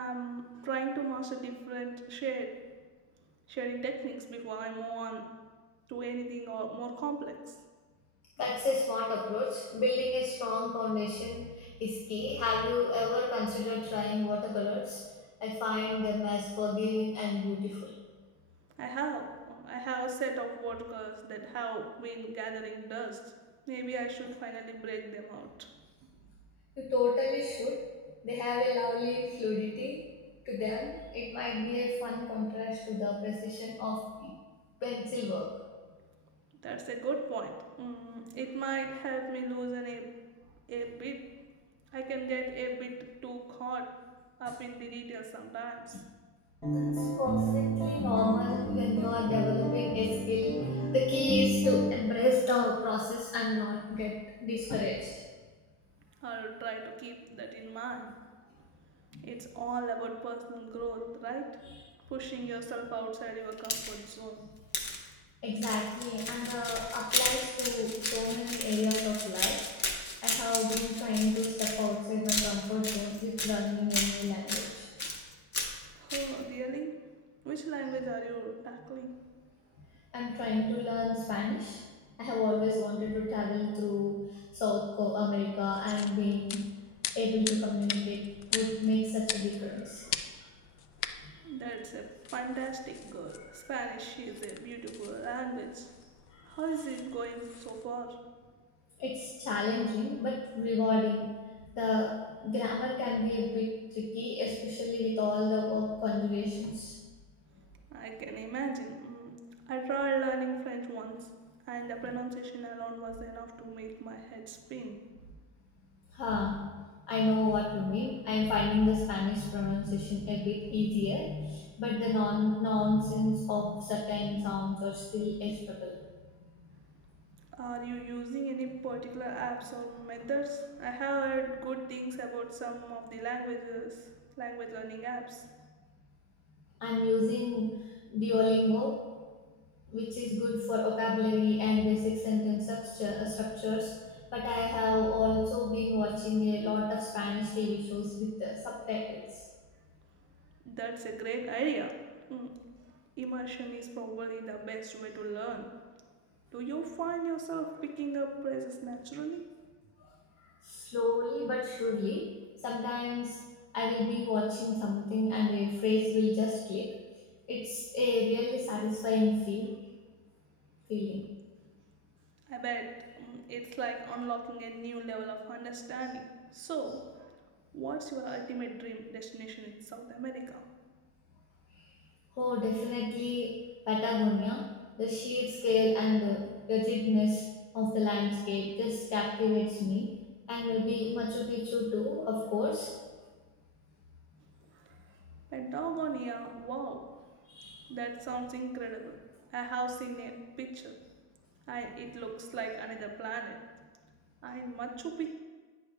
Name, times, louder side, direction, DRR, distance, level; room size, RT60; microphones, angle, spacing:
voice 1, 0.0-2.5 3.5-5.2 5.9-7.6 18.8-23.2 23.7-25.7 36.6-40.1 40.7-41.2 41.9-43.0 43.2-43.9 44.4-46.0 56.2-58.1 58.4-58.5 59.2-61.6 62.1-64.4 76.0-76.9 77.4-79.1 91.4-95.9 96.4-98.2 107.9-109.3 109.7-111.3 111.7-115.0 127.5-134.1 134.4-135.5 150.7-151.9 152.3-152.5 153.2-155.7 156.5-159.4 172.5-172.9 173.2-176.3 176.5-177.3 177.7-180.6 194.7-195.0 195.5-197.0 197.9-199.2 199.5-200.9 201.7-203.6 204.4-205.3, right 4 dB, 30° right, 3 dB, 0.3 m, -37 dB
voice 2, 8.4-15.0 15.4-17.9 26.8-27.8 28.2-30.0 30.4-34.3 34.8-35.5 46.7-55.2 59.1-59.3 61.7-61.8 65.4-69.6 70.2-74.9 80.1-81.8 82.2-86.6 87.1-88.2 88.5-90.1 91.2-91.5 93.3-93.7 96.3-96.5 99.0-101.3 101.8-102.1 102.4-106.9 116.1-116.6 117.1-125.9 136.8-139.0 139.9-149.4 160.6-162.3 162.6-163.4 163.7-166.9 167.5-169.7 170.9-171.2 182.4-183.5 183.9-184.6 185.0-187.4 187.7-190.1 190.5-192.9 197.5-197.9, left 3 dB, 55° left, -2 dB, 0.9 m, -31 dB
sound 1, 46.6-52.0, right 1 dB, 5° left, 1.0 m, -31 dB
sound 2, 63.5-64.1 64.7-65.0 65.6-71.9 72.2-73.5 73.9-74.6 75.0-75.8 76.1-76.2, left 2 dB, 25° left, 0.5 m, -33 dB
sound 3, 85.6-97.9, left 10 dB, 90° left, 0.6 m, -42 dB
9.3 x 6.4 x 2.3 m, 1.4 s
cardioid pair, 175°, 43 cm